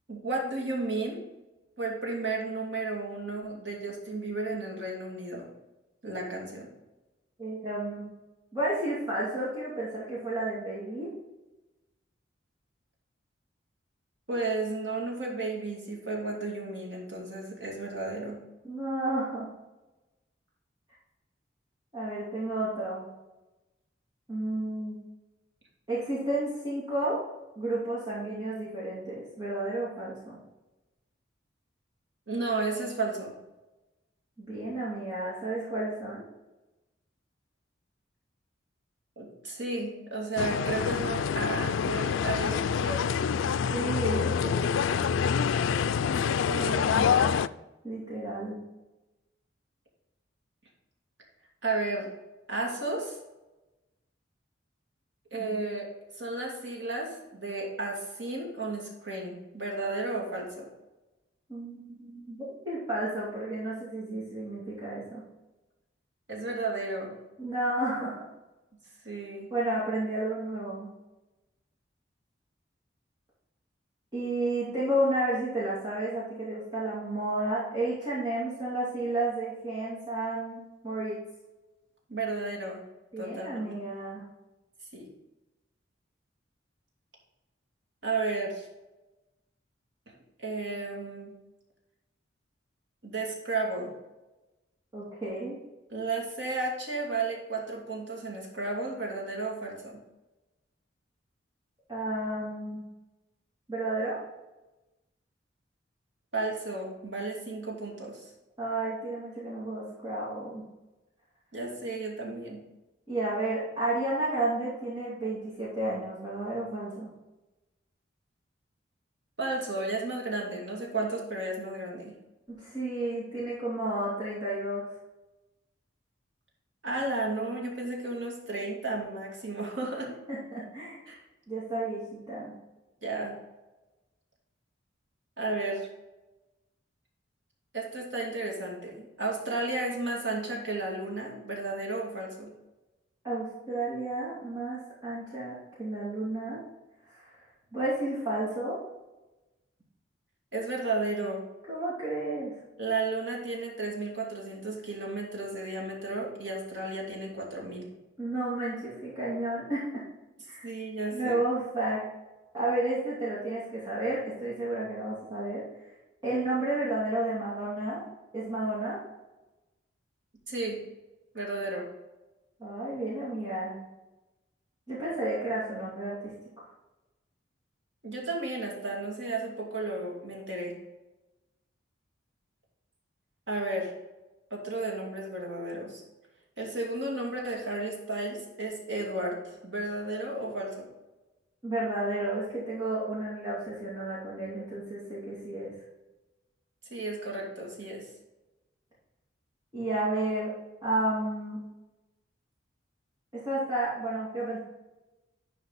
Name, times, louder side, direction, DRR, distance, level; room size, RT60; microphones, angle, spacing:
voice 1, 0.1-1.2 1.8-5.5 6.0-6.7 14.3-18.4 32.3-33.3 39.2-43.0 45.7-47.4 51.6-52.1 52.5-53.2 55.3-55.9 56.2-60.7 66.3-67.2 69.0-69.5 82.1-82.8 83.2-83.7 84.9-85.1 88.0-88.7 90.4-91.3 93.0-93.9 95.9-100.0 106.3-108.3 111.5-112.6 119.4-122.1 126.8-130.1 131.1-131.2 133.0-133.4 135.4-135.9 137.7-142.5 150.5-151.4 152.8-157.9 160.6-161.4 170.5-170.8 171.3-171.8 178.0-180.8 183.5-183.9 184.5-186.0 186.6-190.9 196.9-198.1, right 2 dB, 65° right, -1 dB, 2.6 m, -33 dB
voice 2, 7.4-8.1 8.5-11.1 18.6-19.5 21.9-23.1 24.3-25.0 25.9-27.2 27.6-30.4 34.4-36.2 43.7-45.1 47.8-48.6 55.4-55.5 61.5-65.2 67.4-68.3 69.5-70.9 74.1-81.2 83.1-84.2 94.9-95.6 101.9-102.8 103.7-104.2 108.6-110.6 113.1-117.1 122.5-124.8 130.3-131.0 131.5-132.5 143.2-146.6 147.1-147.2 147.7-148.8 151.7-152.6 158.2-160.0 160.4-160.7 161.1-162.1 162.5-165.6 166.2-168.0 168.3-169.0 172.6-173.8 174.9-176.7 191.6-195.7 199.7-200.5 200.8-201.6 203.3-204.6, right 2 dB, 20° right, -9 dB, 2.7 m, -32 dB
sound 1, 40.4-47.5, left 7 dB, 90° left, 0.4 m, -26 dB
11.0 x 4.7 x 4.1 m, 1.0 s
head